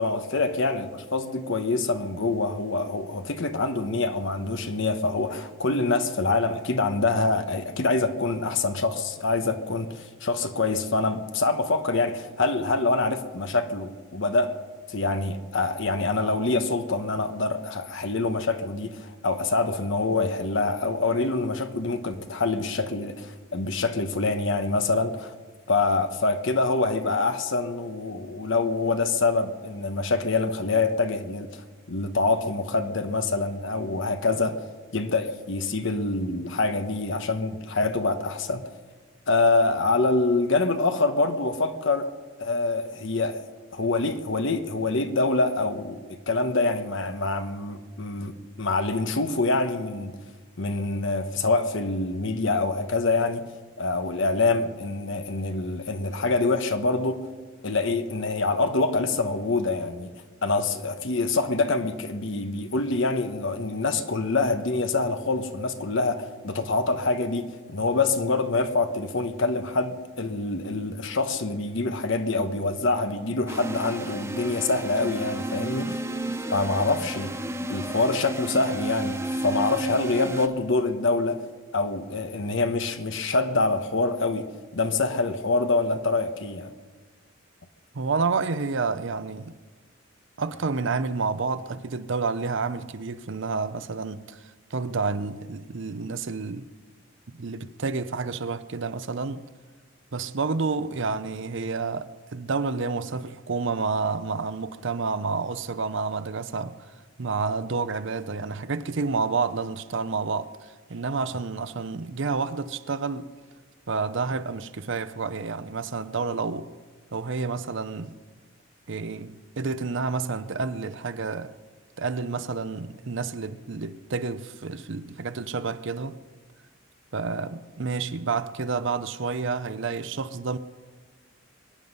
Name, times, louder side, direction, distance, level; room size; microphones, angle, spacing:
voice 1, 0.0-9.9 10.2-14.6 14.9-25.3 25.7-31.5 31.9-34.6 34.9-38.6 39.3-42.1 42.4-43.4 43.7-46.0 46.3-48.3 48.6-50.1 50.6-53.5 53.8-57.3 57.6-60.1 60.4-76.0 76.5-77.3 77.7-81.4 81.7-86.7, left 3 dB, 65° left, 1.1 m, -25 dB
sound 1, 73.5-80.5, right 1 dB, 15° right, 0.8 m, -32 dB
voice 2, 87.9-89.5 90.4-94.4 94.7-96.7 97.4-99.4 100.1-106.9 107.2-113.3 113.9-116.7 117.1-118.1 118.9-121.5 122.0-126.2 127.1-130.6, right 4 dB, 65° right, 0.7 m, -29 dB
24.0 x 9.8 x 5.4 m
head